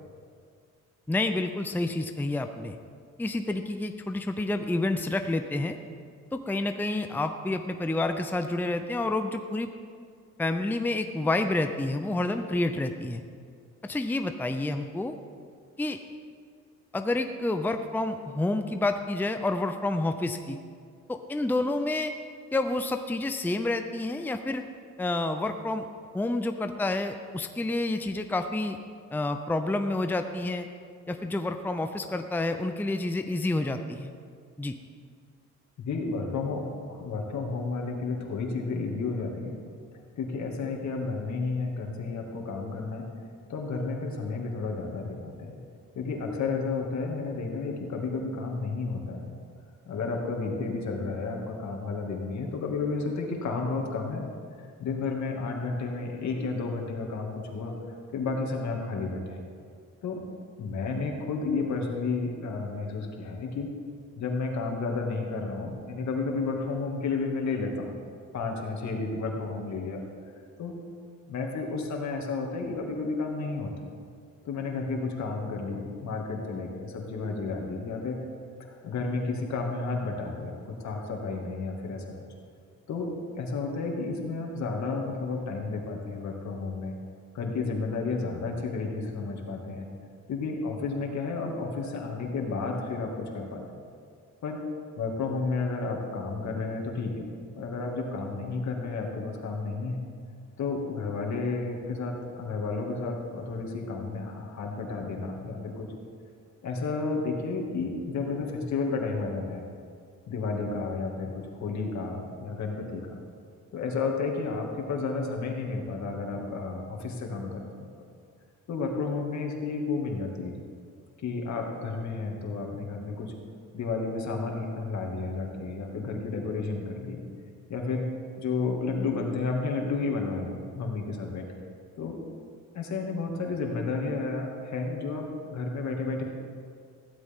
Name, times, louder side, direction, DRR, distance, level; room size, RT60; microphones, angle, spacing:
voice 1, 1.1-2.8 3.2-5.8 6.3-9.7 10.4-13.2 13.8-15.1 15.8-16.0 16.9-20.6 21.1-22.1 22.5-24.6 25.0-25.9 26.1-28.8 29.1-30.7 31.1-34.1 34.6-34.7, left 2 dB, 5° left, 7 dB, 0.6 m, -29 dB
voice 2, 35.9-39.6 39.9-43.1 43.5-45.6 46.0-49.4 49.9-54.3 54.6-57.7 58.1-59.4 60.0-60.2 60.6-63.7 64.2-67.9 68.3-70.0 70.6-70.7 71.3-73.7 74.4-78.2 78.6-82.0 82.9-87.0 87.3-89.9 90.3-93.6 94.4-94.6 95.0-97.3 97.6-100.0 100.6-105.9 106.6-109.6 110.3-113.2 113.7-117.9 118.7-120.6 121.2-123.3 123.7-127.2 127.7-131.5 132.0-132.2 132.7-136.2, left 4 dB, 65° left, 1 dB, 2.4 m, -32 dB
15.5 x 13.0 x 3.7 m, 2.1 s
cardioid pair, 90°, 30 cm